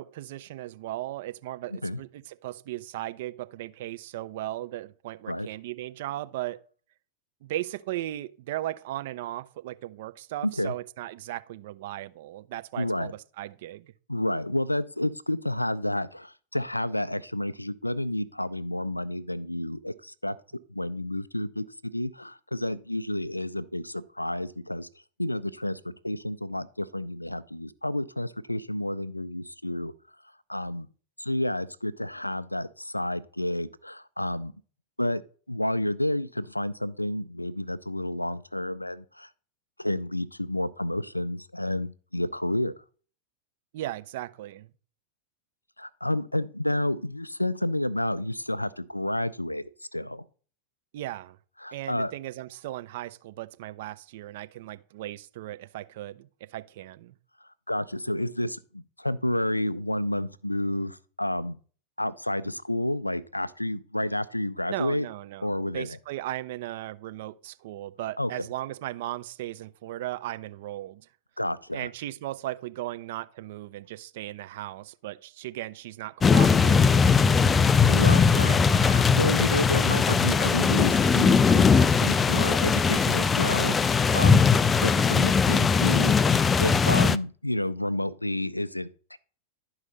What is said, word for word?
position as well. It's more of a it's it's supposed to be a side gig, but they pay so well that the point where it Right. can be a main job. But basically, they're like on and off with like the work stuff, so Okay. it's not exactly reliable. That's why it's called a Right. side gig. Right. Well, that's it's good to have that to have that extra money because you're gonna need probably more money than you expect when you move to a big city, because that usually is a big surprise because, you know, the transportation's a lot different. You may have to use public transportation more than you're used to. Um, so yeah, it's good to have that side gig. Um, but while you're there, you can find something maybe that's a little long term and can lead to more promotions and be a career. Yeah, exactly. Um, and now you said something about you still have to graduate still. Yeah. And the Uh, thing is I'm still in high school, but it's my last year and I can like blaze through it if I could, if I can. Gotcha. So is this temporary one month move um, outside of school, like after you, right after you No, graduate, no, or no. within? Basically, I'm in a remote school, but as Okay, long as my mom stays in Florida, I'm enrolled. And gotcha. she's most likely going not to move and just stay in the house, but she again, she's not going to move because she's in Florida. And you know, remotely, is it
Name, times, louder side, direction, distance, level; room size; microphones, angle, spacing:
voice 1, 0.0-6.6 7.4-13.9 43.7-44.7 50.9-51.4 51.7-57.1 64.7-71.1 71.7-77.7, right 15 dB, 55° right, 0.6 m, -37 dB
voice 2, 1.7-2.0 5.3-5.5 10.4-10.7 12.8-13.1 14.1-20.4 20.7-24.9 25.2-29.9 30.5-30.9 31.2-34.5 35.0-35.2 35.5-39.3 39.8-42.7 45.8-49.6 49.9-50.2 51.6-52.1 57.7-61.6 62.0-65.1 65.4-66.0 68.2-68.3 71.4-71.9 77.9-84.5 84.8-89.2, left 1 dB, 85° left, 0.5 m, -30 dB
sound 1, 76.2-87.2, left 5 dB, 15° left, 0.4 m, -20 dB
11.5 x 4.8 x 5.3 m
figure-of-eight pair, 90°, 0 cm